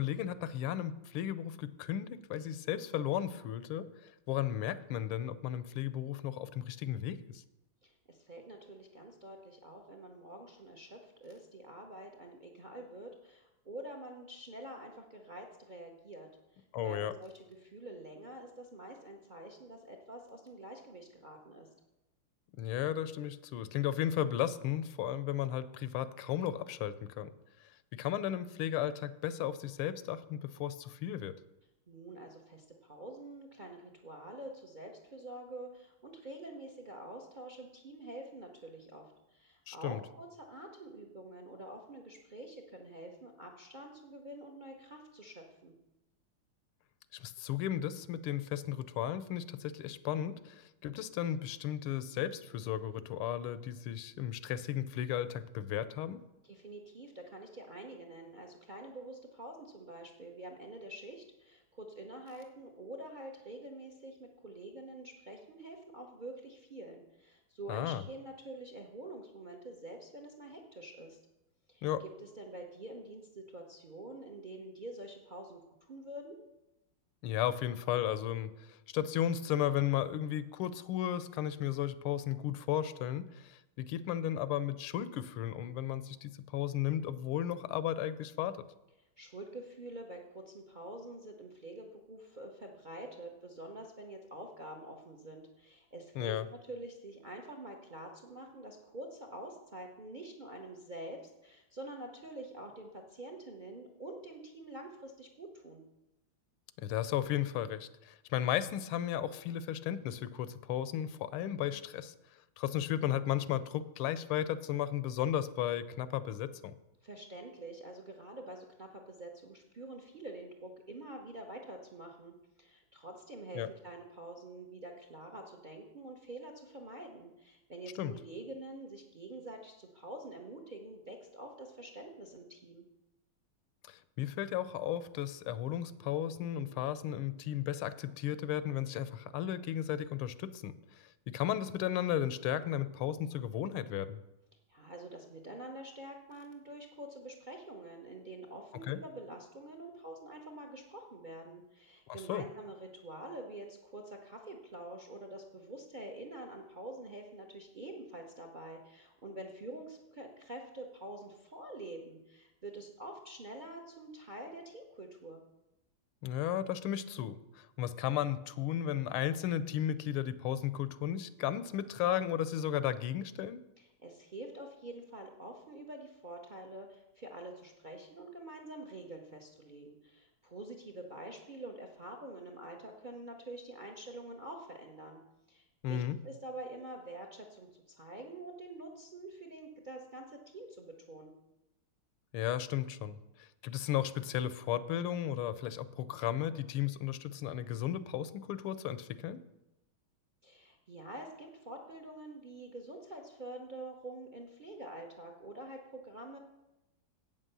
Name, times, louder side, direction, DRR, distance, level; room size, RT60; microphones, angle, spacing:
voice 1, 0.0-7.4 16.7-17.1 22.6-27.3 27.9-31.3 39.7-40.0 47.2-56.2 67.7-68.0 71.8-72.0 77.2-88.6 96.2-96.5 106.8-112.1 112.6-116.7 123.5-123.7 128.0-128.1 133.9-144.2 148.9-149.0 152.1-152.4 166.2-173.6 185.8-186.2 192.3-199.4, left 11 dB, 85° left, 15 dB, 1.5 m, -34 dB
voice 2, 7.8-21.7 31.9-45.7 56.4-71.2 71.7-71.8 72.2-76.4 89.2-96.4 96.7-105.8 117.0-132.8 144.7-165.4 173.8-185.2 185.5-191.3 200.4-206.4, right 1 dB, 65° right, 2 dB, 0.4 m, -47 dB
8.5 x 7.4 x 6.7 m, 0.94 s
omnidirectional pair, 2.3 m